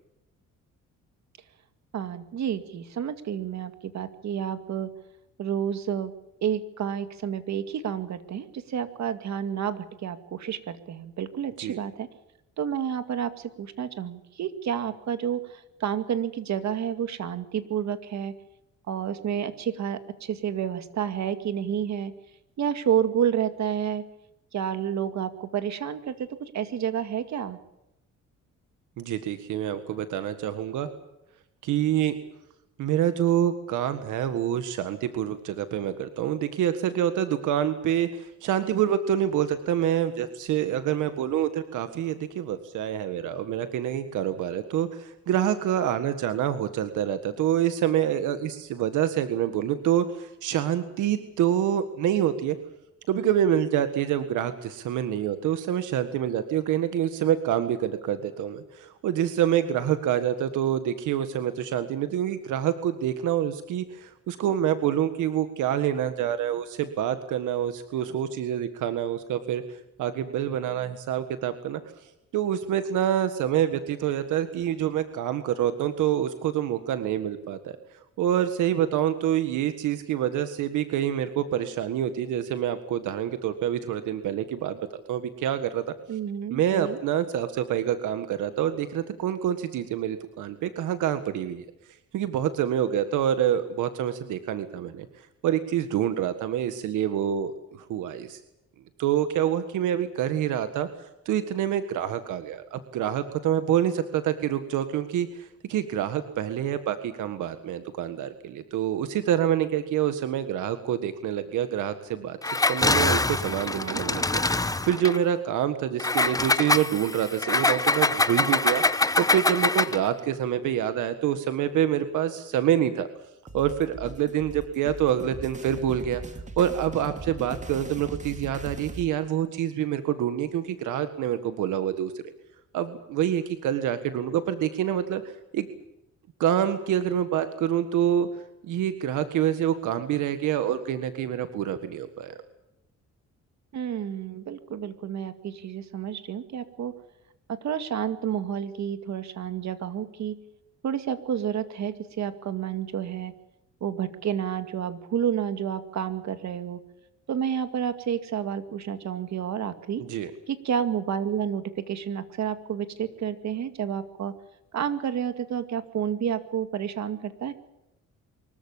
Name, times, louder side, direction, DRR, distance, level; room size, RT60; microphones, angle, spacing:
voice 1, 1.9-4.9 5.4-6.1 6.4-12.1 12.6-18.3 18.9-22.1 22.6-24.0 24.5-27.6 86.1-87.0 113.7-114.0 143.7-147.0 147.5-150.4 150.8-153.3 153.8-156.8 157.3-160.0 160.5-164.3 164.7-167.5, right 9 dB, 65° right, 10 dB, 2.3 m, -30 dB
voice 2, 29.0-30.9 31.6-32.1 32.8-52.6 53.1-69.6 70.0-71.8 72.3-77.8 78.2-84.8 85.1-85.8 86.5-91.6 92.1-95.1 95.4-98.4 99.0-100.9 101.2-112.4 112.7-123.1 123.5-126.2 126.6-132.1 132.7-135.7 136.4-138.3 138.6-142.4 160.0-160.3, right 10 dB, 85° right, 10 dB, 1.7 m, -26 dB
Engine, 112.4-115.2 116.0-120.1, left 2 dB, 10° left, 1.0 m, -24 dB
sound 1, 123.5-129.1, right 2 dB, 25° right, 2.5 m, -40 dB
24.5 x 14.5 x 9.9 m, 0.87 s
cardioid pair, 90°, 30 cm